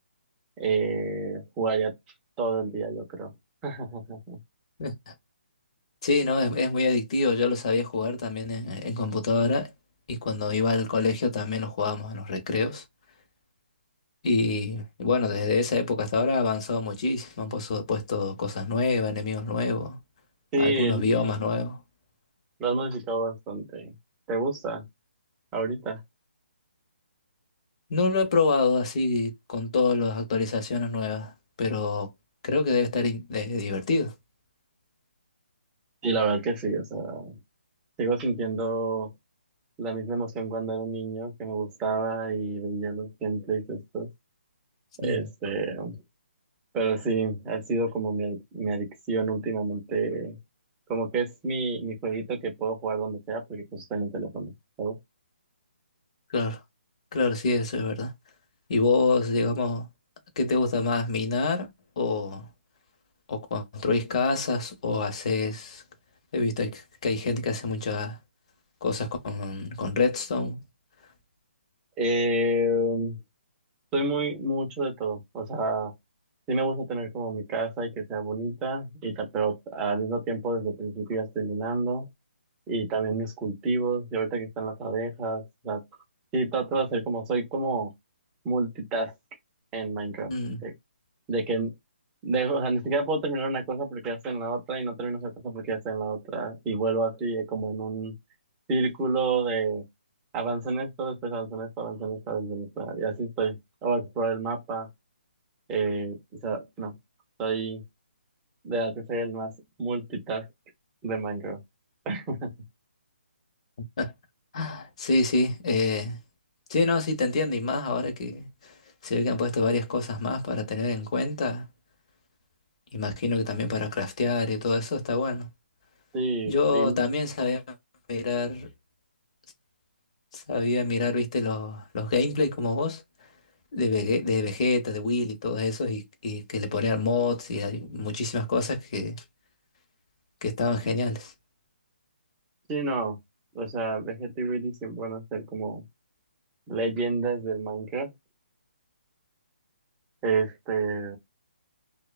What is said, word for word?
Eh, jugaría todo el día, yo creo. Sí, no, es, es muy adictivo. Yo lo sabía jugar también en, en computadora y cuando iba al colegio también lo jugábamos en los recreos. Y bueno, desde esa época hasta ahora ha avanzado muchísimo. Han puesto, puesto cosas nuevas, enemigos nuevos, algunos Sí, biomas nuevos. lo has modificado bastante. ¿Te gusta ahorita? No lo he probado así con todas las actualizaciones nuevas, pero creo que debe estar in- eh, divertido. Y la verdad que sí, o sea, sigo sintiendo la misma emoción cuando era un niño que me gustaba y veía los gameplays estos. Sí. Este, pero sí, ha sido como mi, mi adicción últimamente. Como que es mi, mi jueguito que puedo jugar donde sea porque pues está en el teléfono, ¿sabes? Claro, claro, sí, eso es verdad. ¿Y vos, digamos, qué te gusta más, minar o, o construís casas o haces, he visto que que hay gente que hace muchas cosas con, con Redstone? Eh, Soy muy mucho de todo. O sea, sí me gusta tener como mi casa y que sea bonita, y ta- pero al mismo tiempo desde el principio ya estoy minando. Y también mis cultivos, y ahorita que están las abejas. O sea, sí, trato de hacer como, soy como multitask en Minecraft. Mm, De, de que, de, o sea, ni siquiera puedo terminar una cosa porque ya estoy en la otra, y no termino esa cosa porque ya estoy en la otra. Y vuelvo así eh, como en un círculo de avanzo en esto, después avanzo en esto, avanzo en esto, avanzo en esto. Y así estoy. O explorar el mapa. Eh, o sea, no. Soy de la que soy el más multitask de Minecraft. sí, sí, eh, sí, no, sí te entiendo y más ahora que se ve que han puesto varias cosas más para tener en cuenta. Imagino que también para craftear y todo eso está bueno. Sí, Yo sí. también sabía mirar, sabía mirar, viste, los, los gameplays como vos, de, Vege- de Vegeta, de Will y todo eso, y, y que le ponían mods y hay muchísimas cosas que, que estaban geniales. Sí, no. O sea, Vegeta y Willy siempre van a ser como leyendas del Minecraft. Este,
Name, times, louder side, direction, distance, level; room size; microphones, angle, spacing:
voice 1, 0.6-1.9 2.4-3.3 3.6-4.4 20.5-21.2 22.6-23.9 24.3-24.9 25.5-26.0 36.0-37.4 38.0-39.1 39.8-44.1 45.0-46.0 46.7-50.4 50.9-54.5 54.8-55.0 72.0-73.2 73.9-75.9 76.5-82.1 82.7-85.8 86.3-87.9 88.4-89.1 89.7-90.3 90.6-90.7 91.3-91.7 92.2-98.2 98.7-99.8 100.3-104.9 105.7-106.2 106.4-106.9 107.4-107.8 108.6-110.5 111.0-111.6 112.1-112.5 126.1-127.0 142.7-143.2 143.5-145.8 146.7-148.1 150.2-151.2, right 3 dB, 10° right, 0.5 m, -29 dB
voice 2, 4.8-5.1 6.0-9.7 10.1-12.8 14.2-20.0 20.6-21.8 27.9-31.3 31.6-32.1 32.4-34.1 45.0-45.2 56.3-56.6 57.1-58.1 58.7-59.9 60.4-61.7 62.0-62.5 63.3-65.8 66.3-68.2 68.8-70.6 90.3-90.6 114.0-114.1 114.5-116.2 116.7-118.7 119.0-121.6 122.9-125.5 126.4-127.7 128.1-128.7 130.3-133.0 133.7-139.2 140.4-141.3, left 3 dB, 30° left, 0.6 m, -26 dB
2.7 x 2.0 x 2.3 m
hypercardioid pair, 170°, 6 cm